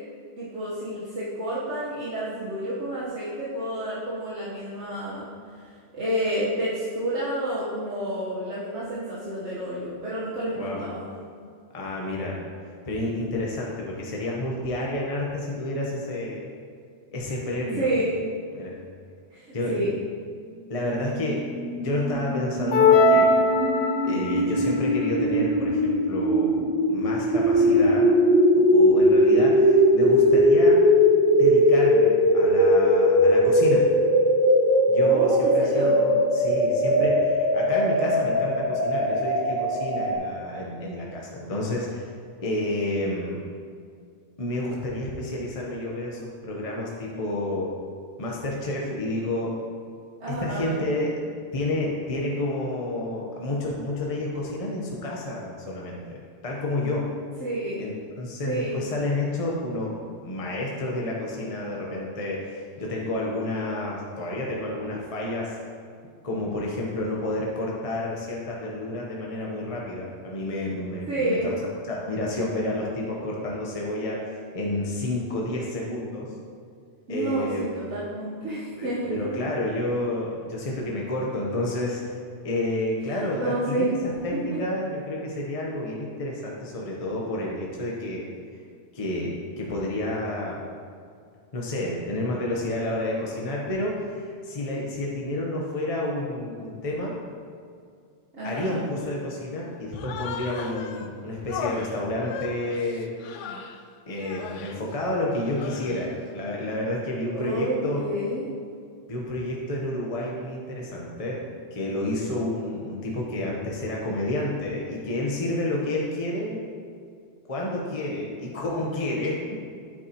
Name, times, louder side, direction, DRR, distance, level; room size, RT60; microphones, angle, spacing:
voice 1, 0.4-5.3 5.6-11.1 17.8-18.2 19.3-20.0 35.0-36.0 50.2-50.8 57.4-57.8 58.5-58.8 71.1-71.7 77.1-79.4 83.4-84.3 84.5-84.6 98.3-98.9 107.3-108.5, right 1 dB, 75° right, -8 dB, 1.6 m, -29 dB
voice 2, 11.7-12.4 12.9-16.4 17.1-17.9 18.5-18.8 19.5-19.9 20.7-21.5 21.8-23.4 24.0-28.1 28.6-30.8 31.4-33.9 34.9-42.1 42.4-43.4 44.4-47.7 48.2-49.5 50.3-51.2 51.5-57.1 57.8-57.9 58.2-60.0 60.2-65.6 66.2-71.5 71.9-76.3 77.1-77.7 78.8-82.0 82.4-88.3 88.9-90.6 91.5-97.2 98.4-103.2 104.1-108.0 109.1-111.4 111.7-116.6 117.5-119.4, left 1 dB, 30° left, -3 dB, 1.0 m, -30 dB
Sci fi Charge, 21.3-40.2, equal, 10° right, 1.6 m, -20 dB
sound 1, 22.7-24.4, left 3 dB, 60° left, 0.8 m, -19 dB
Human voice, 99.9-101.1 101.5-103.8 104.2-104.8 105.4-106.2, left 6 dB, 85° left, 0.9 m, -36 dB
8.8 x 8.0 x 2.9 m, 2.2 s
omnidirectional pair, 1.2 m